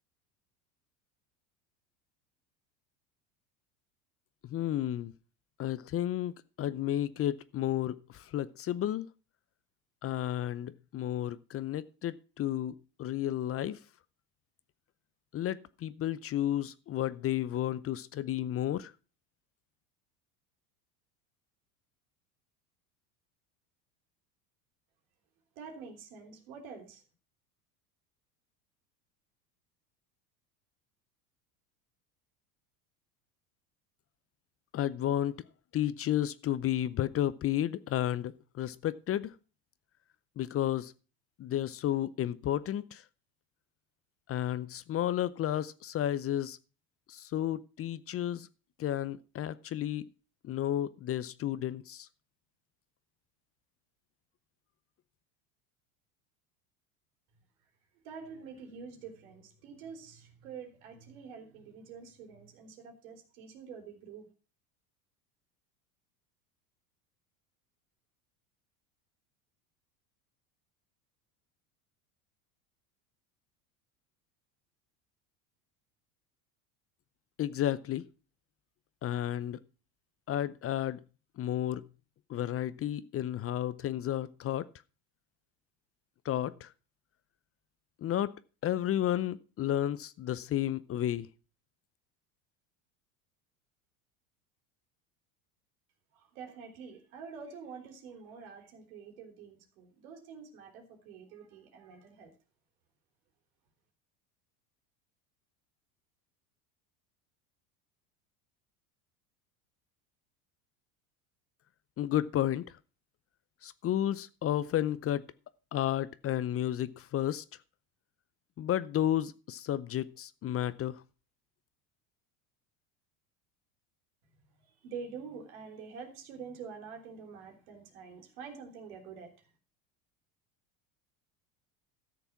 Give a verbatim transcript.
Hmm, I think I'd make it more flexible and more connected to real life. Let people choose what they want to study more. That makes sense. What else? I'd want teachers to be better paid and respected because they're so important, and smaller class sizes so teachers can actually know their students. That would make a huge difference. Teachers could actually help individual students instead of just teaching to a big group. Exactly. And I'd add more variety in how things are thought taught. Not everyone learns the same way. Definitely. I would also want to see more arts and creativity in school. Those things matter for creativity and mental health. Good point. Schools often cut art and music first, but those subjects matter. They do, and they help students who are not into math and science find something they're good at.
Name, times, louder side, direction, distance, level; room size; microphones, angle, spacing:
voice 1, 4.4-5.1 5.6-9.1 10.0-13.8 15.3-18.9 34.7-35.4 35.7-39.3 40.4-40.9 41.4-43.0 44.3-46.6 47.1-48.5 48.8-50.1 50.4-52.1 77.4-78.1 79.0-79.6 80.3-81.0 81.4-81.9 82.3-84.7 86.2-86.7 88.0-88.3 88.6-91.3 112.0-112.8 113.6-115.3 115.7-117.4 118.6-121.0, left 12 dB, 30° left, 0.6 m, -32 dB
voice 2, 25.6-27.0 58.0-64.3 96.1-102.3 124.8-129.3, right 6 dB, 75° right, 3.4 m, -47 dB
13.5 x 6.9 x 5.9 m
hypercardioid pair, 90°, 43 cm